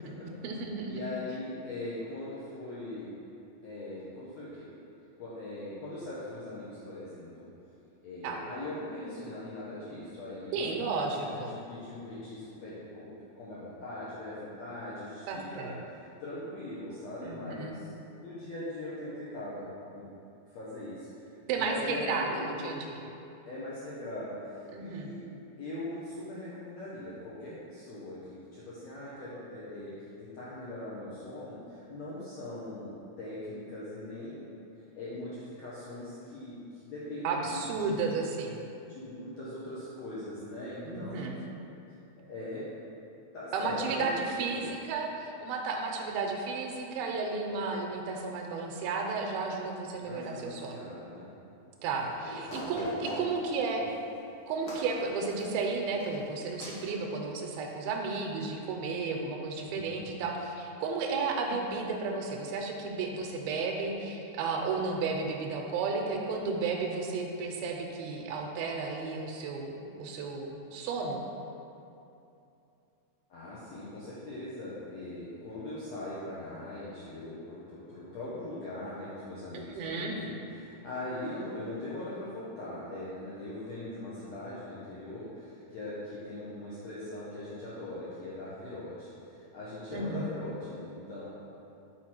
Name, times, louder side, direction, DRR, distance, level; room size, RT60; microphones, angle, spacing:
voice 1, 0.0-1.0 8.2-8.4 10.5-11.5 15.3-15.8 17.2-17.8 21.5-23.0 24.7-25.2 37.2-38.6 40.8-41.3 43.5-50.8 51.8-53.9 54.5-71.2 79.5-80.1 89.9-90.3, right 4 dB, 85° right, 1 dB, 2.4 m, -33 dB
voice 2, 0.9-3.1 3.6-4.7 5.2-7.5 8.0-17.9 18.2-20.1 20.5-21.3 21.5-22.8 23.4-25.2 25.6-34.4 34.8-38.0 38.9-41.3 42.2-42.7 43.3-44.2 44.5-44.7 50.0-51.3 52.2-53.2 59.7-60.1 73.3-91.3, left 1 dB, 80° left, -9 dB, 1.5 m, -41 dB
sound 1, 52.0-52.1 52.5-53.5 53.9-54.2 54.7-54.9 55.3-55.6 55.9-56.2 56.6-56.9, equal, 60° left, 1.1 m, -42 dB
5.9 x 4.6 x 4.3 m, 2.7 s
omnidirectional pair, 4.2 m